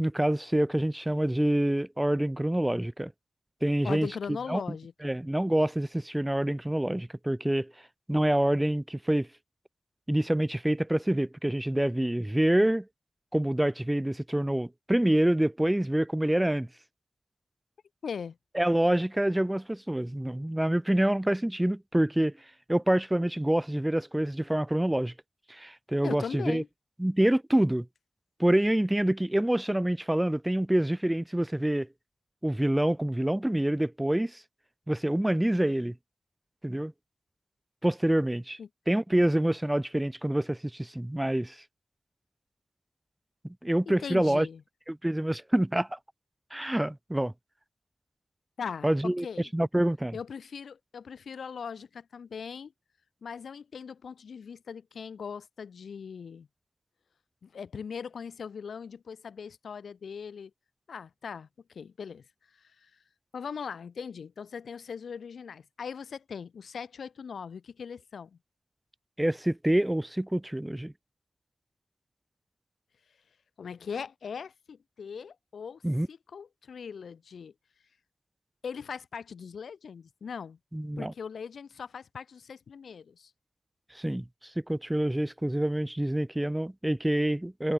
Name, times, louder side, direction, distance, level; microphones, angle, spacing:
voice 1, 0.0-3.1 3.6-4.1 4.5-4.6 5.0-7.7 8.1-9.3 10.1-12.9 13.3-16.7 18.5-22.3 22.7-25.1 25.5-26.6 27.0-27.9 28.4-31.9 32.4-34.4 34.9-35.9 36.6-36.9 37.8-38.6 38.9-41.6 43.6-44.5 44.9-46.0 46.5-47.3 48.8-49.3 49.5-50.2 69.2-70.9 75.8-76.1 80.7-81.1 83.9-84.2 84.7-87.7, right 1 dB, 10° right, 0.3 m, -26 dB
voice 2, 3.8-5.2 18.0-18.4 26.0-26.7 38.6-38.7 43.8-44.6 48.6-49.5 50.1-52.7 53.2-56.5 57.4-60.5 60.9-62.2 62.6-62.9 63.3-68.4 73.6-75.8 76.1-77.5 78.6-80.6 81.0-83.3, left 6 dB, 90° left, 1.5 m, -40 dB
wide cardioid pair, 110°, 0 cm